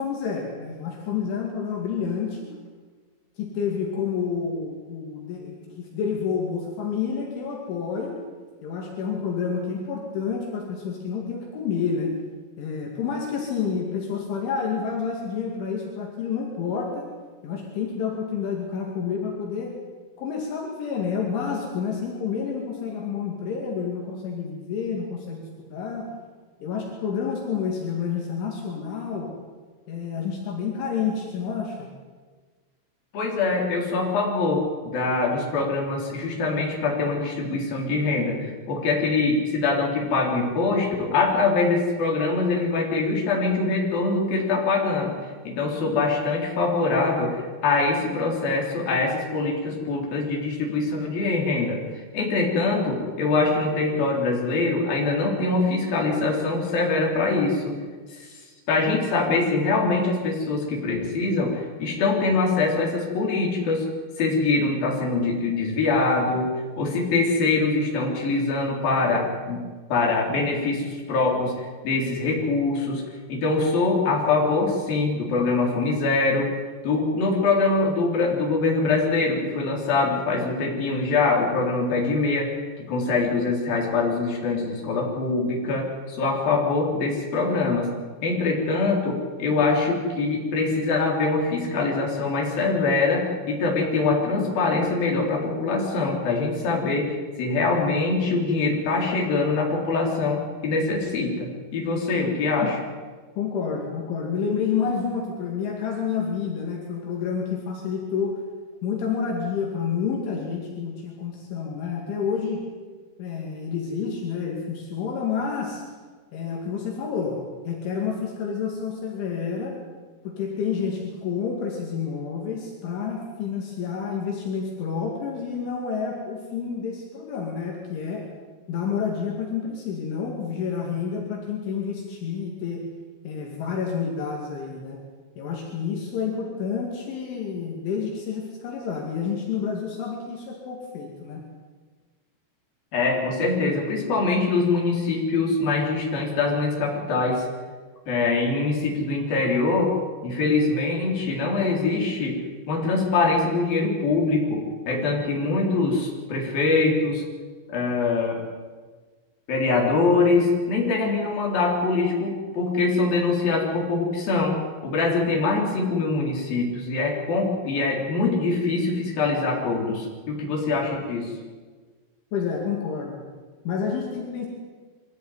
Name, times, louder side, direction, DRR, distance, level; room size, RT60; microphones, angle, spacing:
voice 1, 0.0-2.5 3.4-8.2 8.6-12.1 12.6-17.1 17.4-19.7 20.2-26.1 26.6-29.3 29.9-31.9 102.6-102.7 103.4-108.3 108.8-112.6 113.2-115.8 116.3-117.4 117.7-119.7 120.2-128.2 128.7-132.8 133.2-135.0 135.4-141.4 172.3-173.2 173.7-174.5, left 6 dB, 70° left, -1 dB, 4.8 m, -29 dB
voice 2, 33.1-45.1 45.5-57.8 58.1-58.3 58.7-63.9 64.2-66.5 66.8-69.6 69.9-73.0 73.3-76.5 76.8-87.9 88.2-102.8 142.9-147.5 148.1-149.9 150.2-152.4 152.7-157.2 157.7-158.4 159.5-164.6 164.8-171.3, left 3 dB, 50° left, -1 dB, 5.4 m, -23 dB
24.0 x 14.5 x 9.5 m, 1.4 s
omnidirectional pair, 5.7 m